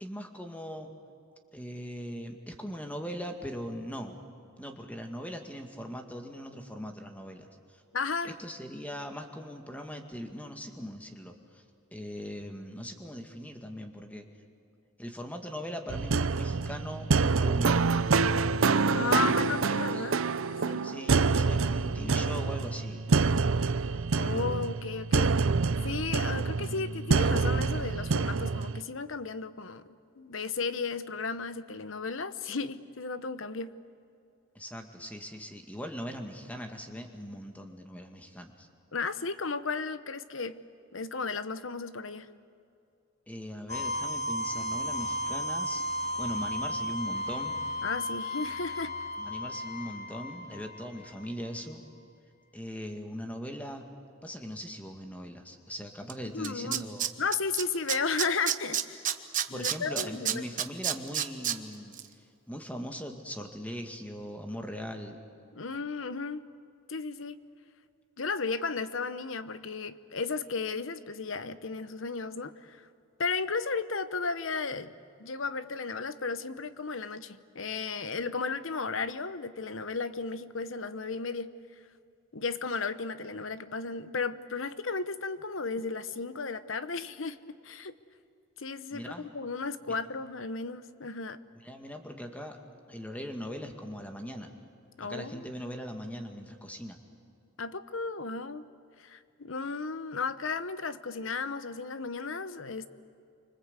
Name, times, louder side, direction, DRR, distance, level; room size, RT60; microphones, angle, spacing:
voice 1, 0.0-0.9 1.5-4.2 4.6-7.8 8.2-11.6 11.9-14.3 15.0-17.9 19.1-20.1 20.8-23.0 34.5-38.7 43.3-47.6 49.2-51.8 52.5-53.8 54.2-57.1 59.5-65.2 88.9-89.3 91.6-92.6 92.9-94.5 95.0-97.0, equal, 5° left, 4 dB, 2.1 m, -40 dB
voice 2, 7.9-8.4 18.9-20.2 20.5-20.8 24.1-25.3 25.8-29.9 30.2-33.7 38.9-40.6 40.9-42.3 47.8-49.1 56.2-56.9 57.2-59.0 59.5-60.4 65.5-66.5 66.9-67.4 68.2-72.8 73.2-74.9 75.2-81.5 82.3-87.9 88.6-91.4 95.0-95.3 97.6-98.7 99.0-102.9, left 4 dB, 70° left, 13 dB, 1.0 m, -34 dB
sound 1, 15.9-28.8, right 4 dB, 80° right, 0.7 m, -27 dB
sound 2, 43.7-51.5, equal, 35° left, 1.7 m, -34 dB
Tools, 56.1-56.2 56.4-57.6 57.9-61.6 61.9-62.0, right 10 dB, 40° right, 1.1 m, -29 dB
28.5 x 25.0 x 8.3 m, 2.5 s
head